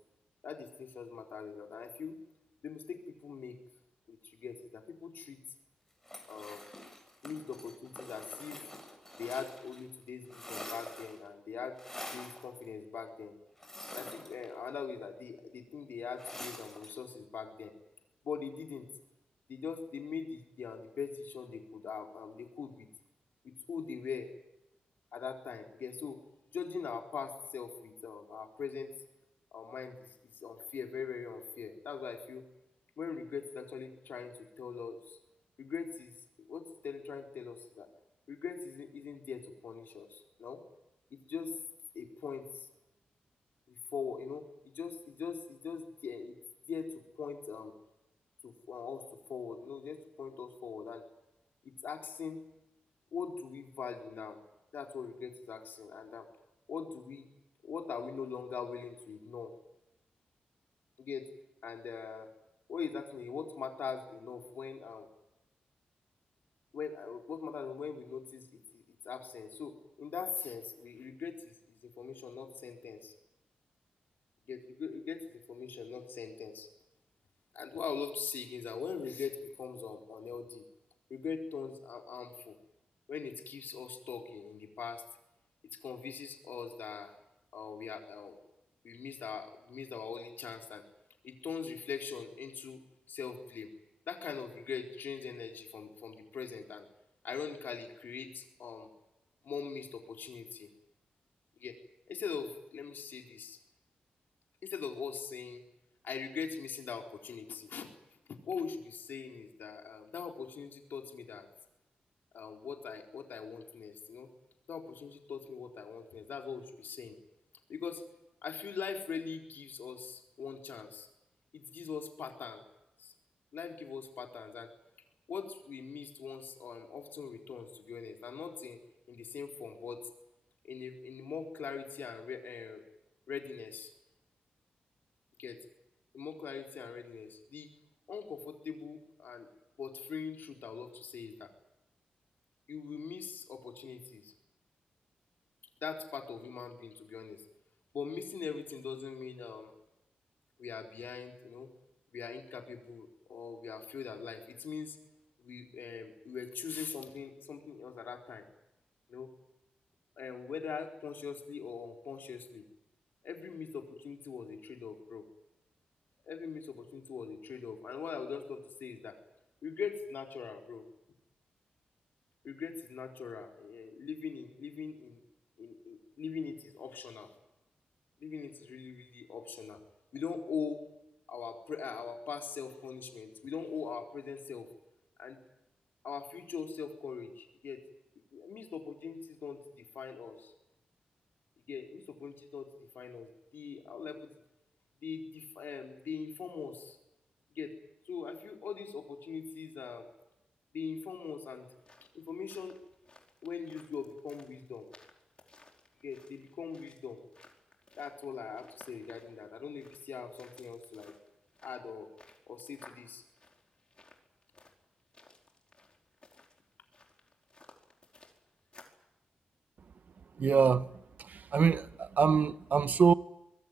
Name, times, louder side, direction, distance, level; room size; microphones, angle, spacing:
voice 1, 0.4-2.2 2.6-3.6 4.1-5.4 6.3-6.7 7.2-8.6 9.2-11.8 12.1-13.4 13.9-17.7 18.2-18.9 19.5-22.9 23.4-24.3 25.1-26.2 26.5-28.9 29.5-32.4 33.0-35.2 35.6-36.1 36.4-37.9 38.3-40.6 41.1-41.5 41.9-42.7 43.7-46.4 46.7-47.7 48.4-49.0 49.3-51.0 51.6-52.4 53.1-54.4 54.7-56.3 56.7-57.3 57.6-59.5 61.0-61.3 61.6-62.3 62.7-65.1 66.7-73.1 74.5-75.2 75.5-76.7 77.5-80.6 81.1-82.6 83.1-85.0 85.7-87.1 87.5-88.4 88.8-90.8 91.2-92.8 93.1-93.7 94.1-96.9 97.2-98.9 99.4-100.7 101.6-101.8 102.1-103.6 104.6-105.6 106.0-107.9 108.4-111.5 112.3-114.3 114.7-117.2 117.7-118.0 118.4-121.1 121.5-122.6 123.0-123.1 123.5-124.7 125.3-128.8 129.1-130.1 130.6-132.8 133.3-133.9 135.4-135.6 136.1-137.7 138.1-139.5 139.8-141.5 142.7-144.3 145.8-147.5 147.9-149.7 150.6-151.7 152.1-155.0 155.4-158.5 159.1-159.3 160.2-162.7 163.2-165.3 166.3-169.2 169.6-170.8 172.4-175.2 175.6-177.3 178.2-179.8 180.1-180.8 181.3-184.7 185.2-185.4 186.0-187.8 188.3-190.5 191.7-192.7 192.9-194.3 195.0-197.0 197.5-197.7 198.0-200.1 200.7-201.7 202.1-202.8 203.4-204.9 206.0-207.2 208.0-211.1 211.6-212.1 212.5-213.2, left 6 dB, 85° left, 4.4 m, -42 dB
sound 1, 6.0-9.8 10.1-11.3 11.8-12.4 13.6-14.8 16.2-17.0, left 1 dB, 10° left, 7.9 m, -46 dB
sound 2, 201.6-219.1, left 3 dB, 30° left, 4.8 m, -60 dB
voice 2, 220.3-223.1, right 6 dB, 60° right, 1.0 m, -26 dB
25.0 x 21.0 x 9.4 m
wide cardioid pair, 100°, 3 cm